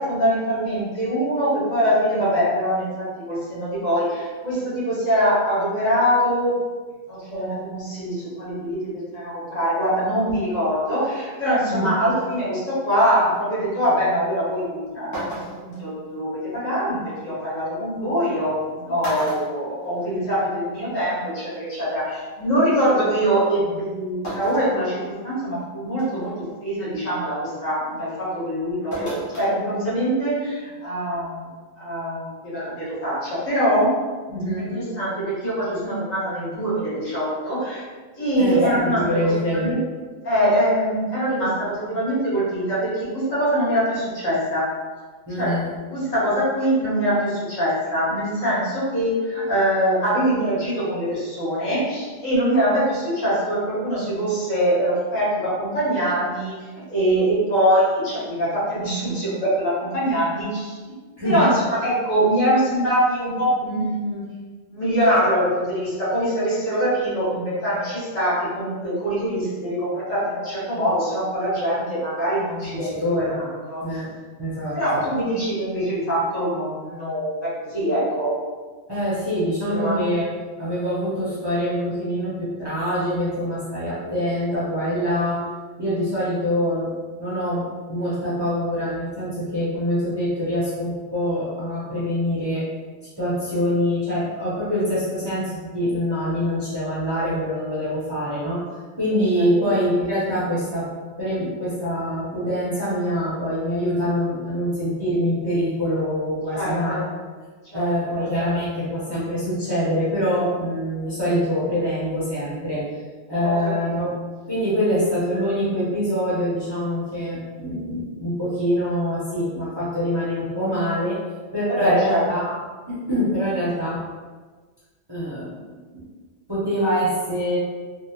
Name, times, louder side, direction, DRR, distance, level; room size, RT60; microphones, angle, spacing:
voice 1, 0.0-6.5 7.1-15.2 15.6-31.5 31.8-33.9 34.6-37.9 38.2-39.8 40.2-44.7 45.4-45.6 45.9-60.9 61.2-64.3 64.7-72.9 73.4-73.8 74.7-78.4 79.6-80.0 99.3-99.7 106.5-107.1 107.7-108.2 108.5-108.6 113.4-114.1 121.7-122.5, equal, 80° left, -9 dB, 1.8 m, -23 dB
voice 2, 11.7-12.0 34.3-34.7 38.4-39.8 45.3-45.7 61.2-61.4 72.7-73.4 73.8-74.1 74.4-75.0 78.9-80.3 80.6-85.5 85.8-92.7 93.2-98.7 99.0-100.9 101.2-107.0 107.7-112.8 113.3-114.1 114.5-121.2 121.5-122.6 122.9-124.0 125.1-126.0 126.5-127.6, equal, 25° right, -10 dB, 0.7 m, -24 dB
sound 1, 14.6-14.7 15.1-15.8 17.4-17.5 18.5-18.6 19.0-20.4 20.7-20.8 22.1-22.2 24.2-24.7 25.3-25.4 26.0-26.3 28.9-29.5 29.8-29.9, equal, 60° left, 1.3 m, -33 dB
3.5 x 2.1 x 2.8 m, 1.4 s
omnidirectional pair, 1.3 m